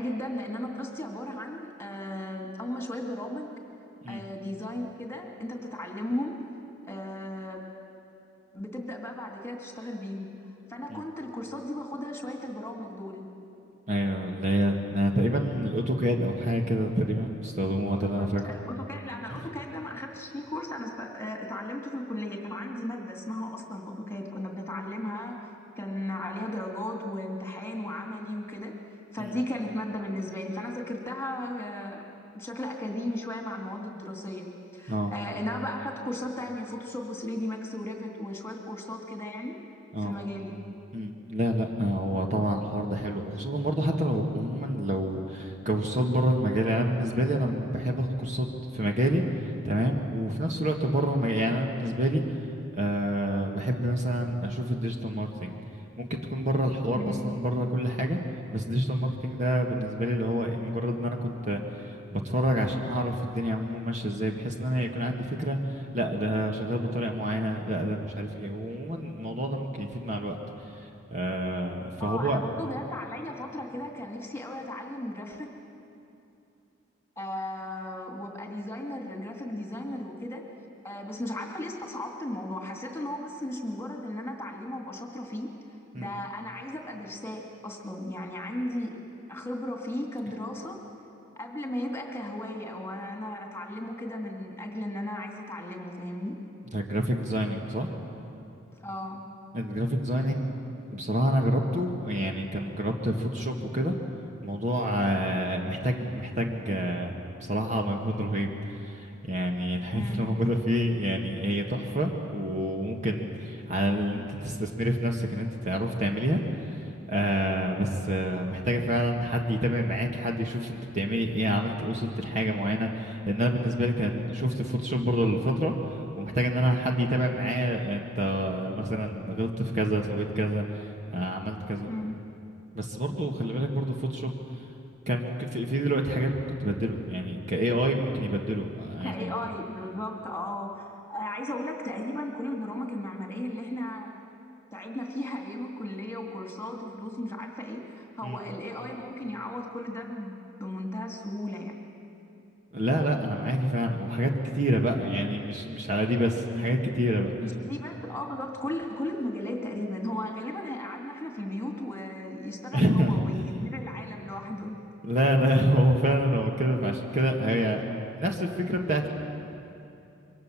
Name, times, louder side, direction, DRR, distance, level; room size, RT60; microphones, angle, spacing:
voice 1, 0.0-3.5 4.1-6.3 6.9-7.6 8.5-10.3 10.7-13.3 18.0-25.5 25.8-28.7 29.1-32.0 32.3-34.5 34.7-39.6 40.0-40.6 56.9-57.2 72.0-75.5 77.2-80.4 80.8-85.5 86.0-89.0 89.3-90.8 91.4-96.4 98.8-99.2 109.9-110.3 131.9-132.1 139.0-144.1 144.7-150.3 150.6-151.8 157.4-164.8 165.0-165.1, left 1 dB, 10° left, 2 dB, 2.4 m, -35 dB
voice 2, 13.9-18.4 19.3-19.4 29.2-29.3 34.9-35.1 39.9-40.1 40.9-52.2 52.7-55.5 56.0-58.2 58.5-70.4 70.7-72.4 85.9-86.1 96.7-97.9 99.5-100.5 100.9-103.9 104.4-107.1 107.4-131.9 132.7-134.3 135.1-139.3 148.2-148.4 152.7-157.3 162.7-163.4 165.0-167.8 168.1-169.1, equal, 35° right, 2 dB, 1.7 m, -28 dB
26.5 x 23.5 x 7.4 m, 2.7 s
head